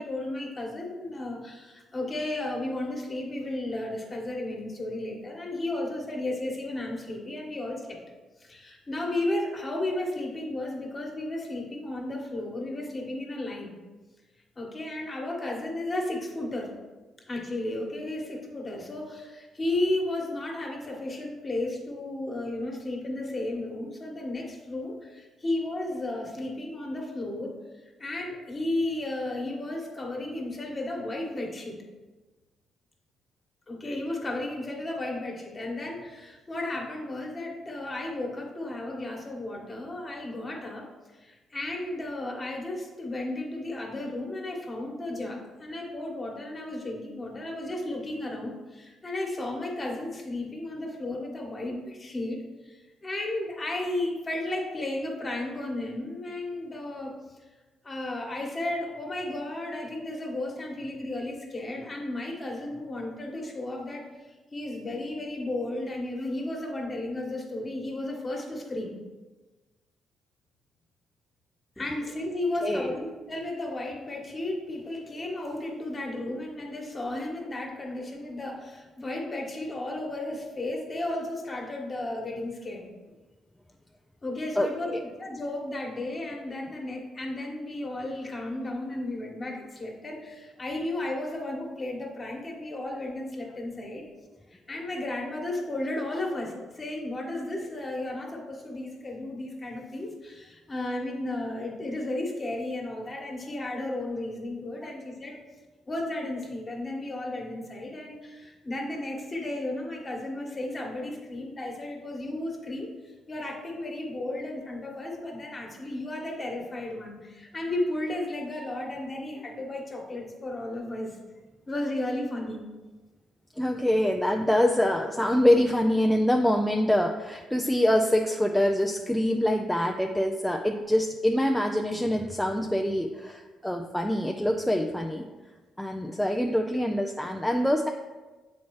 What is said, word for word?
told my cousin, uh, okay, uh, we want to sleep, we will uh, discuss the remaining story later. And he also said, yes, yes, even I'm sleepy, and we all slept. Now, we were, how we were sleeping was because we were sleeping on the floor, we were sleeping in a line. Okay, and our cousin is a six footer actually. Okay, he is six footer, so he was not having sufficient place to uh, you know sleep in the same room. So in the next room, he was uh, sleeping on the floor, and he uh, he was covering himself with a white bed sheet. Okay, he was covering himself with a white bed sheet, and then what happened was that uh, I woke up to have a glass of water. I got up and uh, I just went into the other room and I found the jug and I poured water and I was drinking water. I was just looking around and I saw my cousin sleeping on the floor with a white bed sheet, and I felt like playing a prank on him. And uh, uh, I said, "Oh my god, I think there's a ghost. I'm feeling really scared." And my cousin, who wanted to show off that he is very, very bold, and you know, he was the one telling us the story, he was the first to scream. And since he was covering Okay. himself with the white bed sheet, people came out into that room, and when they saw him in that condition with the white bed sheet all over his face, they also started uh, getting scared. Okay, so it was Okay. a joke that day, and then the next, and then we all calmed down and we went back and slept. And I knew I was the one who played the prank, and we all went and slept inside. And my grandmother scolded all of us, saying, "What is this? Uh, you are not supposed to these, do these kind of things. Uh, I mean, uh, it, it is very scary and all that." And she had her own reasoning to it, and she said, "Go inside and sleep." And then we all went inside, and then the next day, you know, my cousin was saying somebody screamed. I said, "It was you who screamed. You are acting very bold in front of us, but then actually you are the terrified one." And we pulled his leg a lot, and then he had to buy chocolates for all of us. It was really funny. Okay, that does uh, sound very funny, and in the moment, uh, to see a six footer just scream like that, it is, uh, it just, in my imagination, it sounds very uh, funny. It looks very funny, and so I can totally understand. And those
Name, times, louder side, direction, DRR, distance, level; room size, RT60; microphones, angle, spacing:
voice 1, 0.0-8.0 8.4-13.7 14.6-16.7 17.3-27.5 27.8-31.8 33.7-57.1 57.8-64.1 64.5-69.0 71.8-82.9 84.2-84.9 85.2-94.1 94.5-105.4 105.9-121.2 121.7-122.7, left 1 dB, 30° left, 0 dB, 1.3 m, -34 dB
voice 2, 72.6-72.9 84.6-85.0 123.6-135.3 135.8-137.9, left 1 dB, 5° left, 2 dB, 0.4 m, -25 dB
7.2 x 4.2 x 3.1 m, 1.2 s
cardioid pair, 90°, 0 cm